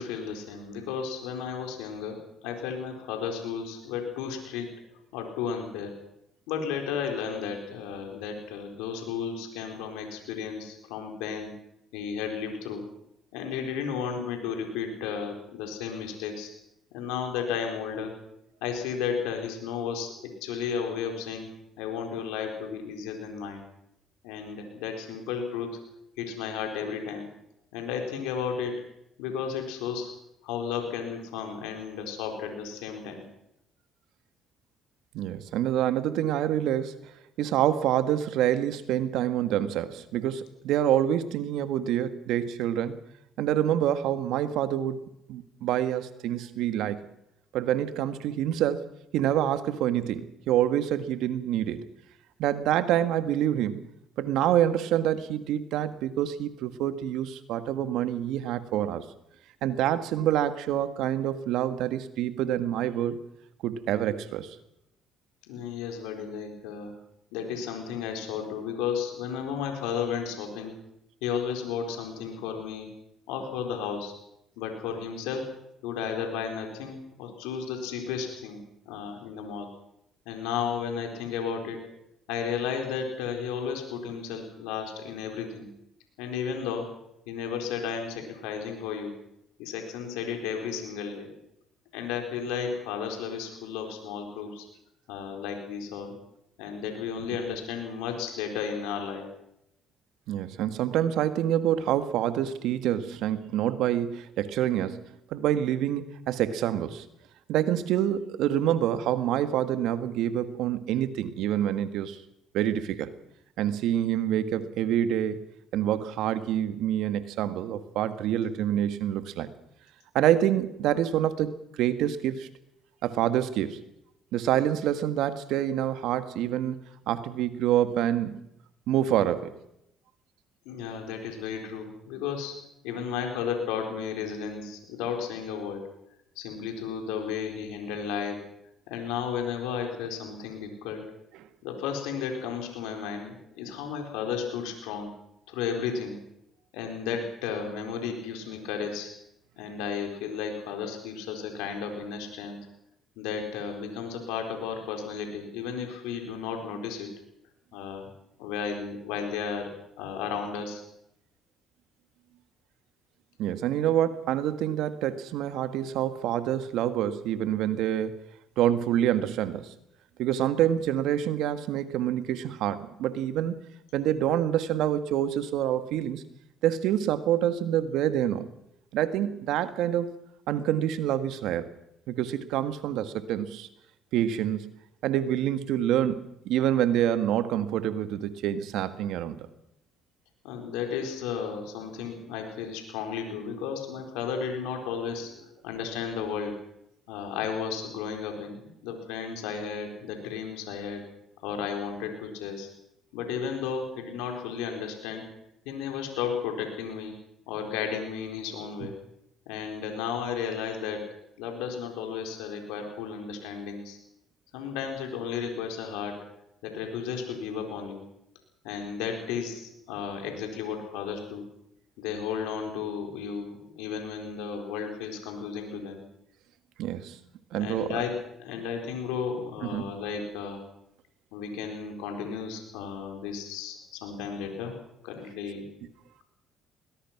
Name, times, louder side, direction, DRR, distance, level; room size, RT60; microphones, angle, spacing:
voice 1, 0.0-4.7 5.1-6.0 6.5-11.5 11.9-12.9 13.3-16.5 16.9-18.1 18.6-23.6 24.2-25.8 26.2-27.3 27.7-28.8 29.2-30.1 30.4-33.3 65.5-66.9 67.3-70.7 71.2-72.9 73.3-74.1 74.6-75.6 75.8-78.6 78.9-79.7 80.3-81.8 82.3-85.7 86.2-86.9 87.3-89.1 89.6-91.3 91.9-94.6 95.1-96.1 96.6-99.2 130.6-132.6 132.8-135.8 136.4-138.4 138.9-141.1 141.6-145.1 145.5-146.2 146.7-149.1 149.6-152.6 153.2-157.1 157.7-158.1 158.4-160.8 190.4-196.6 197.1-201.1 201.4-202.7 203.1-205.3 205.6-207.1 207.5-208.9 209.5-211.1 211.4-214.0 214.5-216.2 216.6-218.0 218.6-221.5 222.0-226.0 227.5-230.6 231.3-234.8 235.0-235.7, left 7 dB, 85° left, 4 dB, 4.4 m, -33 dB
voice 2, 35.1-37.1 37.4-43.0 43.4-45.0 45.3-47.1 47.5-51.8 52.4-53.8 54.2-59.0 59.6-63.2 63.6-64.5 100.3-105.0 105.3-107.0 107.5-112.2 112.5-113.1 113.6-115.4 115.7-119.5 120.1-122.5 123.0-123.8 124.3-126.8 127.1-128.4 128.9-129.5 163.4-168.1 168.6-169.7 170.2-173.6 173.9-176.2 176.6-178.5 178.9-180.1 180.5-181.7 182.1-183.7 184.1-184.7 185.0-189.4 226.8-227.2 227.5-228.0 229.6-229.9, right 11 dB, 75° right, 11 dB, 1.7 m, -27 dB
21.0 x 20.5 x 6.0 m, 0.80 s
supercardioid pair, 70°, 0 cm